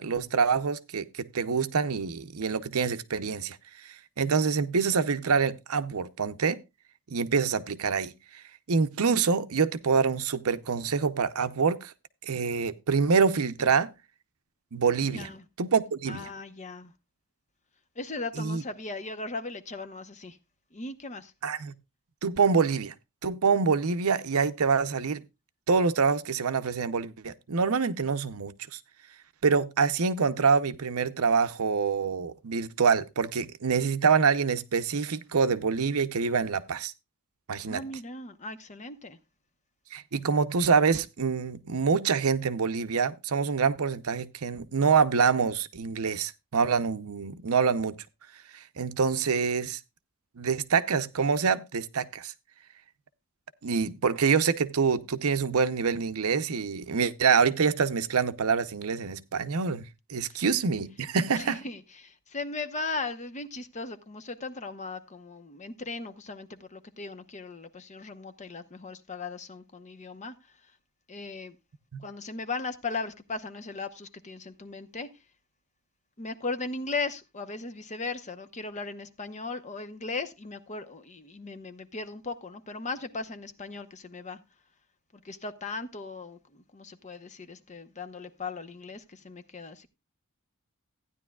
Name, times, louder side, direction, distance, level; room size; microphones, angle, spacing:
voice 1, 0.0-3.6 3.8-6.6 7.1-8.4 8.7-11.9 12.2-13.9 14.7-15.3 15.6-16.3 18.4-18.6 21.4-21.7 22.2-22.9 23.2-25.2 25.7-28.8 29.4-36.9 37.5-37.8 39.9-48.0 48.8-49.8 50.4-52.3 53.6-59.8 60.1-61.6 71.9-72.0, right 5 dB, 70° right, 0.7 m, -26 dB
voice 2, 15.1-15.4 16.1-16.9 18.0-20.4 20.7-21.3 37.6-39.2 60.3-60.4 61.3-70.6 71.1-71.6 72.0-75.1 76.2-84.4 85.2-89.9, left 3 dB, 30° left, 0.9 m, -37 dB
15.0 x 9.9 x 2.3 m
head